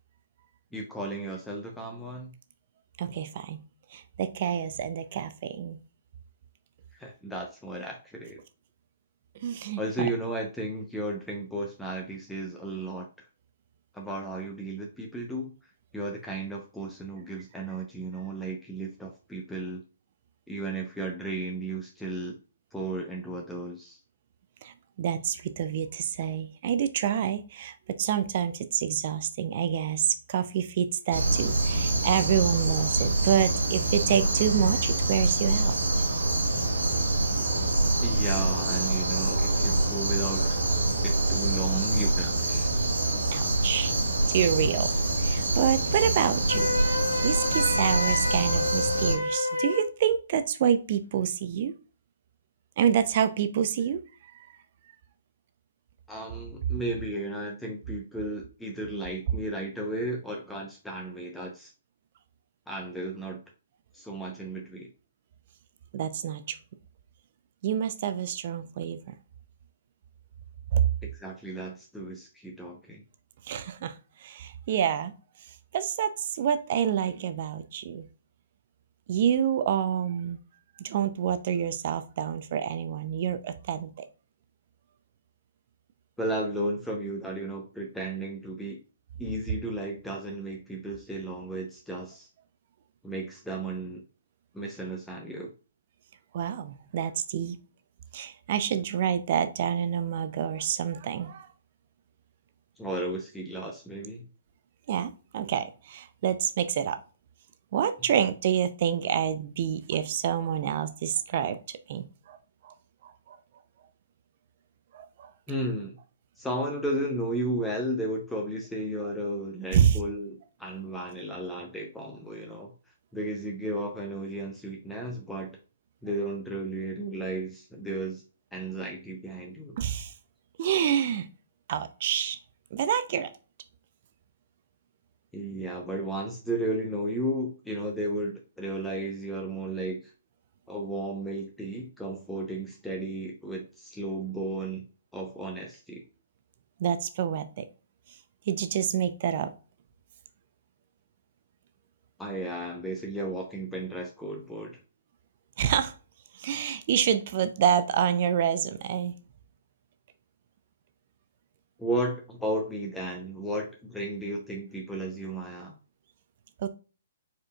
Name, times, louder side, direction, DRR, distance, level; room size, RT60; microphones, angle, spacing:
voice 1, 0.7-2.3 6.9-8.4 9.8-13.1 13.9-15.5 15.9-19.8 20.5-22.4 22.7-24.0 38.0-40.6 41.0-42.7 56.1-61.7 62.7-63.4 63.9-64.9 71.0-73.0 86.2-88.8 89.2-92.3 93.0-94.0 94.5-95.5 102.8-104.2 115.5-116.0 116.4-122.7 123.1-125.6 126.0-128.2 128.5-129.8 135.3-140.0 140.7-144.9 145.1-146.0 152.2-154.8 161.8-165.8, right 1 dB, 5° left, -1 dB, 0.8 m, -34 dB
voice 2, 3.0-3.6 3.9-5.8 9.4-10.1 24.6-35.8 43.3-43.9 44.3-51.7 52.8-54.3 65.9-66.6 67.6-69.0 70.7-70.8 73.5-73.9 74.2-75.1 75.7-78.1 79.1-80.4 80.8-83.9 96.3-97.6 98.1-101.5 104.9-107.0 107.7-111.6 111.9-112.4 112.6-112.7 113.0-113.4 114.9-115.3 119.7-120.0 129.8-130.1 130.6-131.3 131.7-132.4 132.7-133.3 146.8-147.6 148.5-149.5 155.6-155.9 156.3-159.1 166.6-166.7, right 9 dB, 45° right, 11 dB, 0.6 m, -27 dB
sound 1, 31.1-49.2, right 2 dB, 80° right, 1.3 m, -26 dB
Wind instrument woodwind instrument, 46.5-49.9, left 2 dB, 85° left, 1.0 m, -29 dB
4.8 x 4.4 x 2.3 m, 0.34 s
figure-of-eight pair, 125°, 0 cm